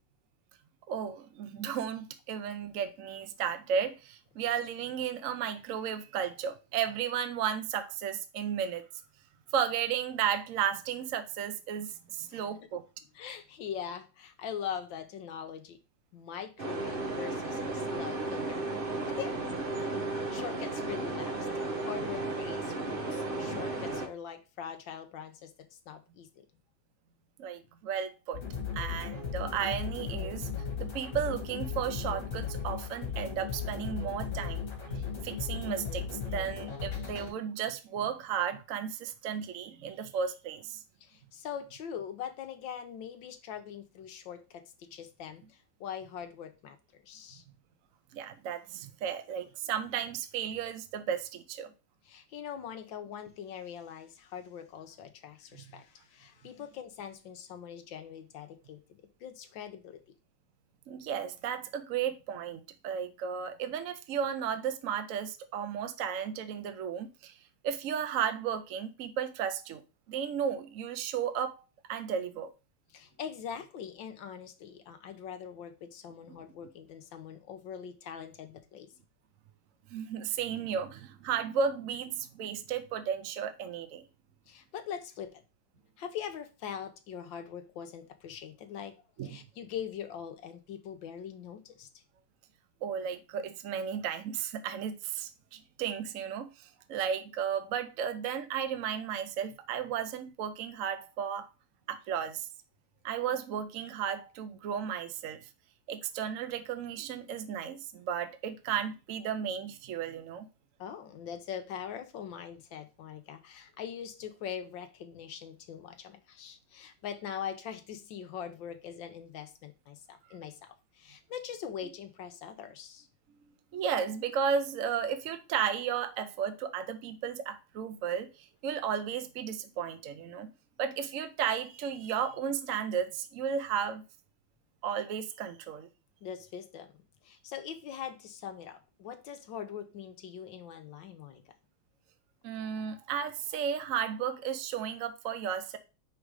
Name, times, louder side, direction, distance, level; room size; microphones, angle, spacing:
voice 1, 0.9-8.8 9.5-12.8 27.4-28.4 28.7-40.8 48.1-51.7 55.5-55.8 60.9-67.4 67.6-69.8 70.1-71.5 71.9-72.5 79.9-84.1 89.2-89.4 92.8-101.5 101.9-102.5 103.0-105.5 105.9-110.5 123.7-130.5 130.8-134.0 134.8-135.9 142.4-145.8, right 8 dB, 75° right, 0.7 m, -34 dB
voice 2, 13.1-15.8 16.1-18.6 19.1-19.4 20.3-21.5 21.8-26.5 41.0-47.4 52.0-60.0 72.9-78.9 84.5-85.4 86.0-88.9 89.2-91.9 110.8-123.1 136.2-136.9 137.2-141.5, left 8 dB, 70° left, 1.5 m, -42 dB
sound 1, 16.6-24.1, right 2 dB, 35° right, 0.9 m, -34 dB
sound 2, 28.3-37.3, left 7 dB, 40° left, 2.1 m, -36 dB
5.0 x 4.5 x 4.7 m
omnidirectional pair, 2.2 m